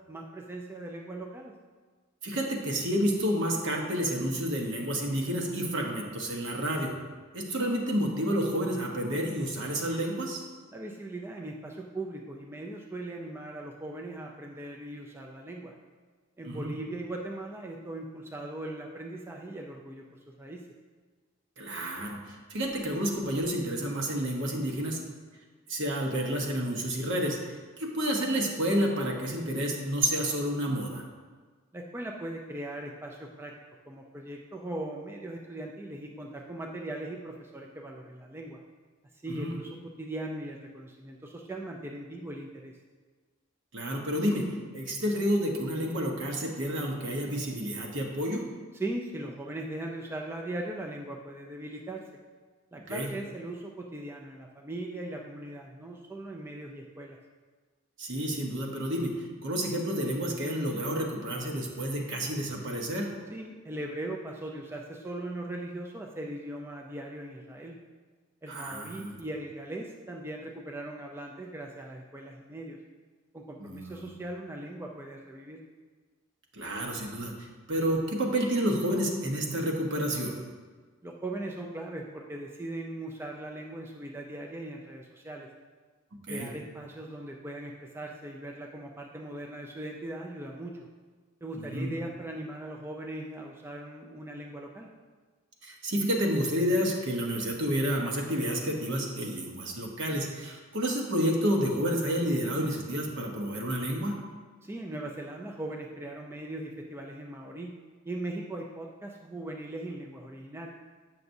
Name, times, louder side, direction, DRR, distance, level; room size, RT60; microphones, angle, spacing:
voice 1, 0.1-1.5 10.7-15.7 16.4-20.0 20.4-20.6 31.7-33.5 33.9-38.6 39.2-42.8 48.7-52.0 52.7-57.2 63.3-67.8 68.4-72.8 73.3-75.6 81.0-85.5 86.3-90.8 91.4-94.9 104.6-107.7 108.1-110.7, right 1 dB, 10° right, 0 dB, 0.4 m, -39 dB
voice 2, 2.2-6.9 7.3-10.4 16.4-16.7 21.6-25.0 25.7-31.0 39.3-39.6 43.7-44.4 44.7-48.4 52.9-53.1 58.0-59.1 59.4-63.1 68.5-69.2 73.6-74.1 76.5-80.4 86.3-86.5 91.6-91.9 95.6-104.2, equal, 65° right, 0 dB, 1.0 m, -30 dB
8.0 x 5.9 x 2.6 m, 1.4 s
head